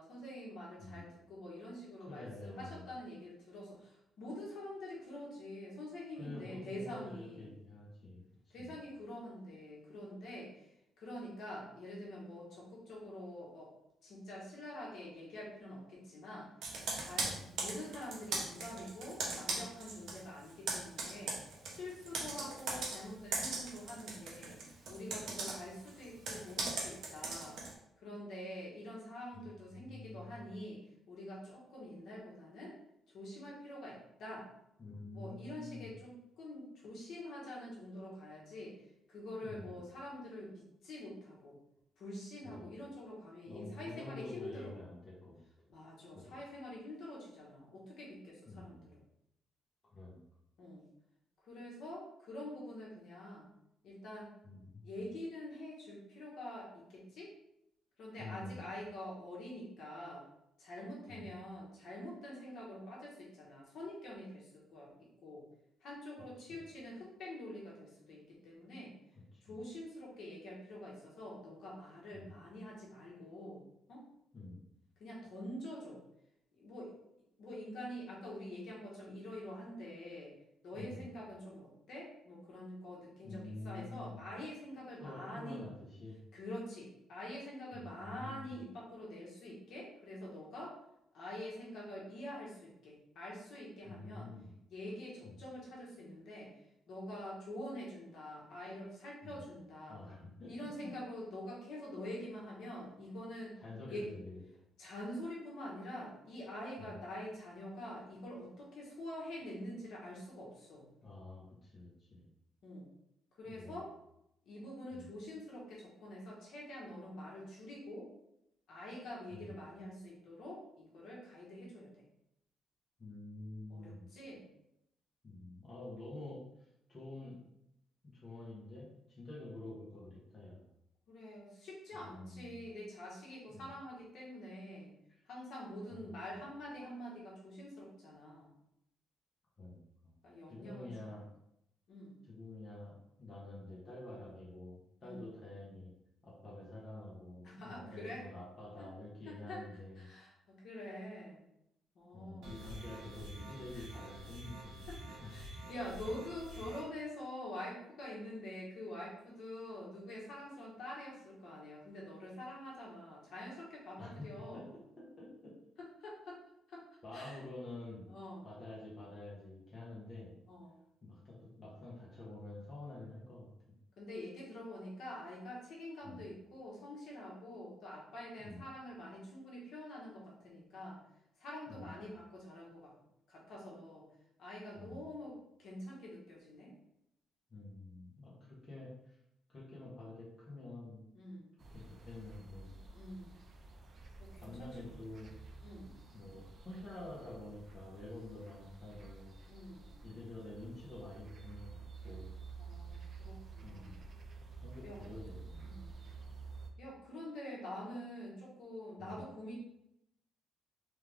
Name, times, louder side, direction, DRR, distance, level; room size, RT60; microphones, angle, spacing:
voice 1, 0.0-7.6 8.5-10.7 11.0-13.7 14.0-16.5 17.0-17.3 17.5-21.4 21.7-24.6 24.9-27.6 28.0-32.7 33.1-34.5 35.1-38.7 39.1-41.6 42.0-44.8 45.7-49.0 50.6-50.8 51.5-53.5 53.8-54.3 54.8-57.3 58.0-60.2 60.6-64.9 65.2-65.4 65.8-68.9 69.5-73.6 73.9-74.1 75.0-76.0 76.6-76.9 77.4-80.3 80.6-85.6 86.3-90.8 91.1-94.3 94.7-96.5 96.9-100.0 100.5-103.5 103.9-104.1 104.8-110.9 112.6-112.9 113.4-113.9 114.4-118.1 118.7-122.0 123.7-124.5 131.1-134.9 135.3-138.5 140.2-141.2 141.9-142.2 145.0-145.3 147.4-148.2 148.8-148.9 149.3-149.6 150.0-151.4 151.9-152.5 153.7-153.8 154.8-164.7 165.8-166.4 166.7-166.8 167.1-167.4 168.1-168.5 170.5-170.8 174.0-181.0 181.4-182.9 183.3-184.1 184.4-186.7 191.1-191.5 192.9-193.4 194.2-194.9 195.6-196.0 199.5-199.9 202.6-204.0 204.8-205.0 205.6-206.1 206.8-209.5, left 1 dB, 55° left, -4 dB, 1.2 m, -46 dB
voice 2, 0.8-1.1 2.0-2.9 6.2-8.2 8.5-8.8 17.2-17.5 29.3-30.5 34.8-35.9 39.4-39.8 42.5-42.7 43.5-45.4 46.1-46.4 48.5-48.8 49.9-50.2 54.4-54.8 58.2-58.7 61.1-61.4 66.5-66.6 69.3-69.6 72.1-72.3 74.3-74.6 80.7-81.1 83.2-84.3 85.0-86.2 87.7-88.5 93.8-94.5 95.2-95.4 99.2-99.5 99.9-100.5 100.8-100.9 103.6-104.4 106.8-106.9 111.0-112.3 113.4-113.9 114.9-115.1 119.3-119.6 123.0-124.1 125.2-126.4 126.9-127.4 128.0-130.6 131.9-132.6 133.5-133.8 135.9-136.4 139.6-140.1 140.5-141.2 142.2-142.9 143.2-145.9 146.2-150.1 152.1-154.8 155.2-155.3 164.0-164.3 164.5-164.7 165.0-165.5 167.0-168.1 168.4-170.4 171.0-173.5 176.0-176.3 178.4-178.7 181.7-182.0 184.8-185.1 187.5-188.9 189.5-191.0 191.7-192.7 194.4-195.3 196.1-199.3 200.0-202.3 203.6-204.1 204.6-205.7 209.0-209.2, left 2 dB, 25° left, -5 dB, 1.1 m, -48 dB
Computer keyboard, 16.6-20.2 20.5-27.7, right 3 dB, 65° right, 0.9 m, -39 dB
sound 1, 152.4-156.8, equal, 90° right, 1.2 m, -48 dB
sound 2, 191.6-206.7, right 4 dB, 35° right, 0.4 m, -51 dB
3.5 x 3.3 x 3.3 m, 0.80 s
cardioid pair, 175°, 0 cm